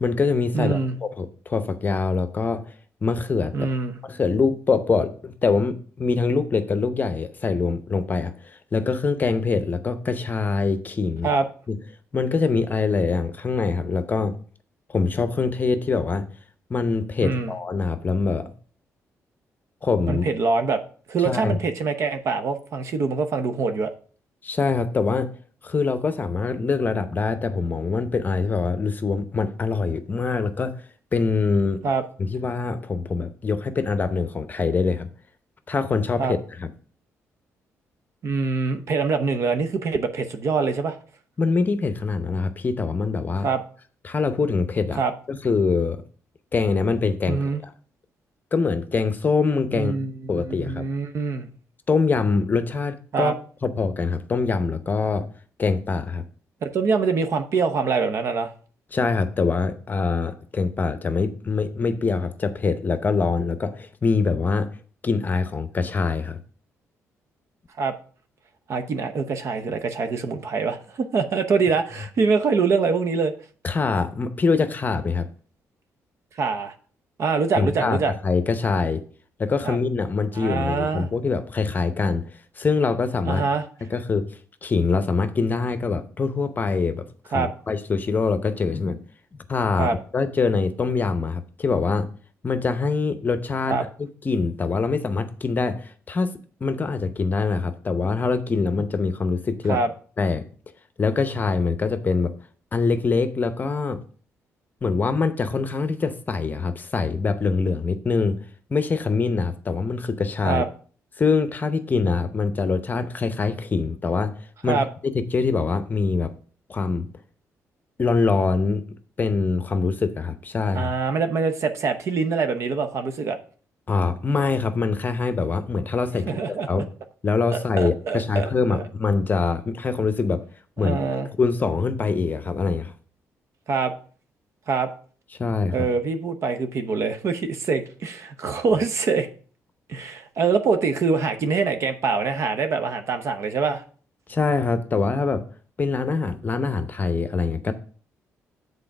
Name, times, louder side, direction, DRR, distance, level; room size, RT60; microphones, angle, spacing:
voice 1, 0.0-2.7 3.0-3.7 4.0-11.3 11.7-11.8 12.1-14.4 14.9-16.3 16.7-18.5 19.8-20.2 21.2-21.6 24.4-25.3 25.6-31.9 32.2-35.1 35.7-36.7 41.4-43.5 44.0-45.0 45.3-46.0 46.5-47.7 48.5-50.0 50.3-50.9 51.9-53.3 53.6-55.3 55.6-56.2 58.9-64.7 65.0-66.4 73.6-75.3 77.6-79.0 79.4-83.4 83.8-89.0 89.3-92.1 92.4-96.3 96.6-99.8 100.2-100.5 101.0-102.3 102.7-104.0 104.8-108.4 108.7-110.6 111.2-116.3 116.7-117.1 118.0-118.9 119.2-120.9 123.9-126.3 126.7-126.9 127.2-130.4 130.8-131.0 131.2-132.9 135.4-135.9 144.3-145.4 145.8-147.7, left 4 dB, 30° left, 11 dB, 0.7 m, -24 dB
voice 2, 0.5-1.0 3.5-4.0 11.2-11.5 17.2-17.5 20.1-20.8 21.1-23.9 31.8-32.0 36.2-36.3 38.2-41.0 43.4-43.6 45.0-45.1 47.3-47.6 49.7-51.5 53.1-53.3 56.6-58.5 67.8-67.9 68.7-73.3 76.3-76.7 77.2-78.1 79.6-79.8 80.4-81.1 83.3-83.6 87.3-87.5 89.8-89.9 93.7-93.8 99.7-99.9 110.4-110.7 114.7-114.9 120.7-123.4 126.3-126.8 127.8-128.8 130.8-131.3 133.7-133.9 134.7-134.9 135.7-139.3 139.9-143.8, right 4 dB, 55° right, 9 dB, 0.8 m, -24 dB
7.6 x 4.0 x 5.8 m, 0.43 s
cardioid pair, 115°, 6 cm